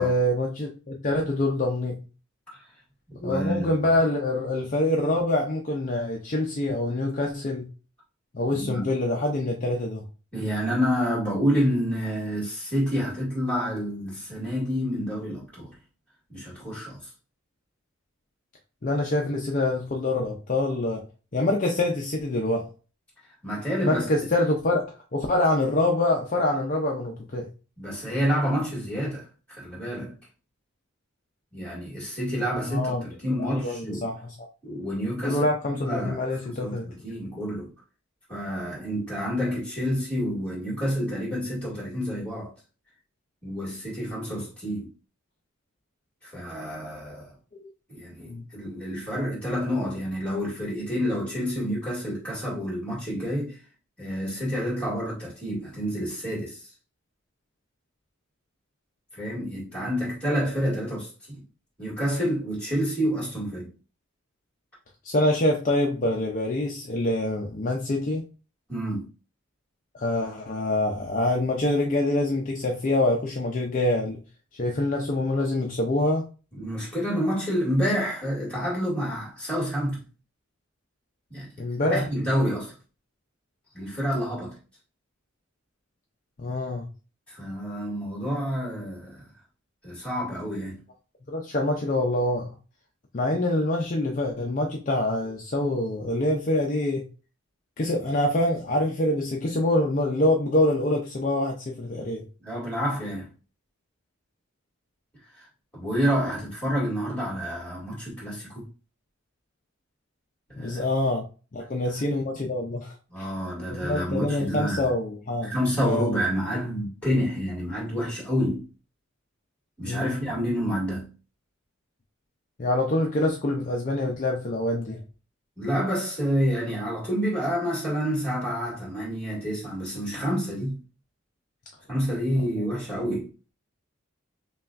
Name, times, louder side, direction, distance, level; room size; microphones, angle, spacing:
voice 1, 0.0-2.0 3.2-7.6 8.3-10.0 18.8-21.0 21.3-22.7 23.8-24.8 25.1-27.5 32.7-33.0 33.4-34.5 35.2-36.9 47.5-47.7 48.3-48.4 65.0-68.2 69.9-74.2 74.6-76.3 81.6-82.0 86.4-86.9 91.3-92.5 93.1-97.1 97.8-102.2 110.6-111.2 111.5-113.3 113.7-115.5 115.8-116.1 119.8-120.2 122.6-125.0, left 1 dB, 40° left, 0.5 m, -25 dB
voice 2, 3.1-3.7 8.5-8.9 10.3-15.7 16.3-17.1 23.4-24.3 27.8-30.1 31.5-34.1 34.6-37.7 38.3-42.5 43.4-44.9 46.2-47.3 47.9-53.6 54.0-56.7 59.1-61.4 61.8-63.7 68.7-69.0 76.5-80.0 81.3-81.5 81.9-82.8 83.7-84.5 87.3-89.3 89.8-90.8 102.4-103.3 105.4-105.5 105.7-108.7 110.5-110.8 113.1-114.9 115.4-118.7 119.8-121.1 125.6-130.8 131.9-133.3, equal, 5° left, 1.9 m, -28 dB
5.6 x 2.3 x 2.4 m
head